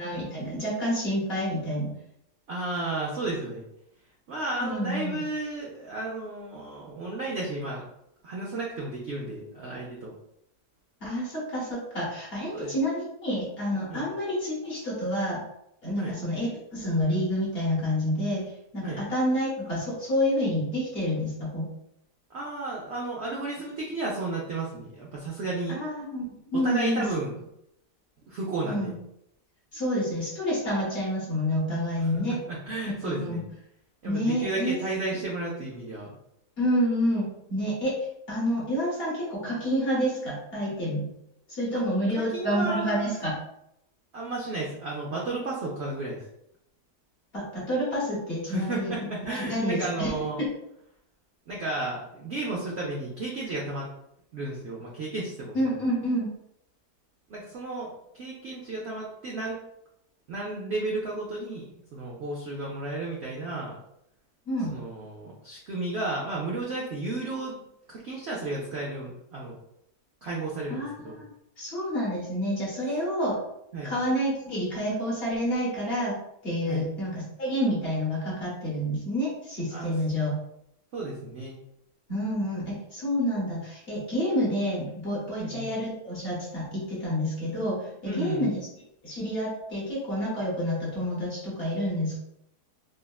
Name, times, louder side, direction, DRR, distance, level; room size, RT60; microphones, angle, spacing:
voice 1, 0.0-1.9 4.6-5.2 11.0-15.4 15.8-18.4 18.7-21.7 25.7-26.2 26.5-27.0 28.6-28.9 29.7-32.4 33.0-33.4 34.0-34.8 36.6-41.1 41.5-43.4 47.3-48.9 49.3-50.1 50.4-50.5 55.5-56.3 64.4-64.8 70.7-71.3 71.6-73.4 73.8-76.2 76.4-80.3 82.1-88.6 89.0-92.2, equal, 40° left, -5 dB, 1.1 m, -28 dB
voice 2, 2.5-3.6 4.3-7.8 8.2-10.2 12.5-12.7 13.9-14.0 16.0-16.1 18.8-19.0 22.3-25.8 26.6-27.4 28.3-29.0 32.0-33.4 34.0-36.1 42.3-43.1 44.1-46.3 48.5-50.4 51.5-53.9 54.3-55.7 57.3-59.6 60.3-63.8 64.7-67.6 67.9-69.6 70.2-71.2 73.7-74.0 76.7-76.9 79.7-79.9 80.9-81.6 85.4-85.7 88.1-88.5, right 2 dB, 80° right, -3 dB, 0.5 m, -33 dB
3.5 x 2.1 x 2.3 m, 0.78 s
omnidirectional pair, 1.7 m